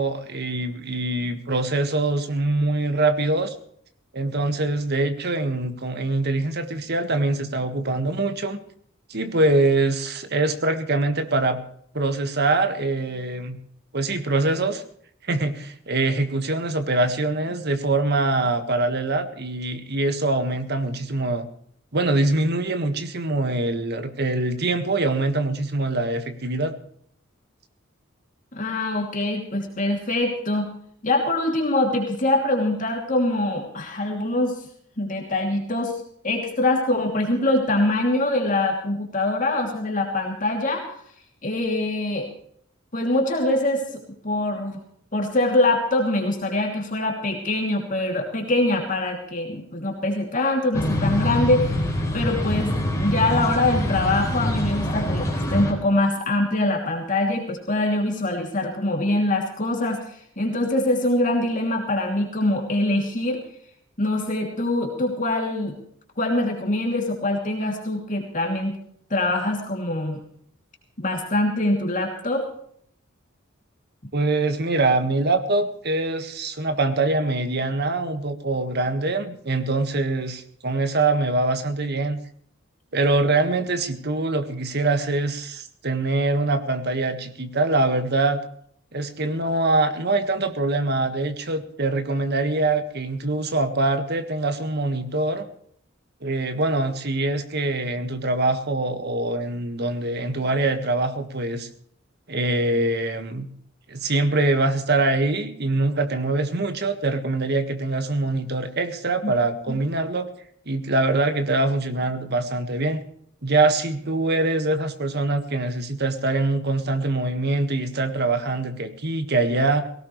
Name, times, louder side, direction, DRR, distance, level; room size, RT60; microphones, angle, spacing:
voice 1, 0.0-3.5 4.1-8.6 9.1-11.6 11.9-13.6 13.9-14.8 15.2-21.5 21.9-26.7 74.1-82.2 82.9-88.4 88.9-95.5 96.2-101.7 102.3-103.5 103.9-110.3 110.6-113.0 113.4-119.9, right 2 dB, 55° right, 8 dB, 1.7 m, -23 dB
voice 2, 28.5-30.7 31.0-34.6 35.0-40.8 41.4-42.3 42.9-44.8 45.1-51.8 52.1-63.4 64.0-65.8 66.2-68.8 69.1-70.2 71.0-72.4 109.2-109.3 109.7-109.8, left 2 dB, 40° left, 1 dB, 2.9 m, -24 dB
sound 1, 50.7-55.7, left 1 dB, 15° left, 3.9 m, -25 dB
19.0 x 17.5 x 3.2 m, 0.64 s
head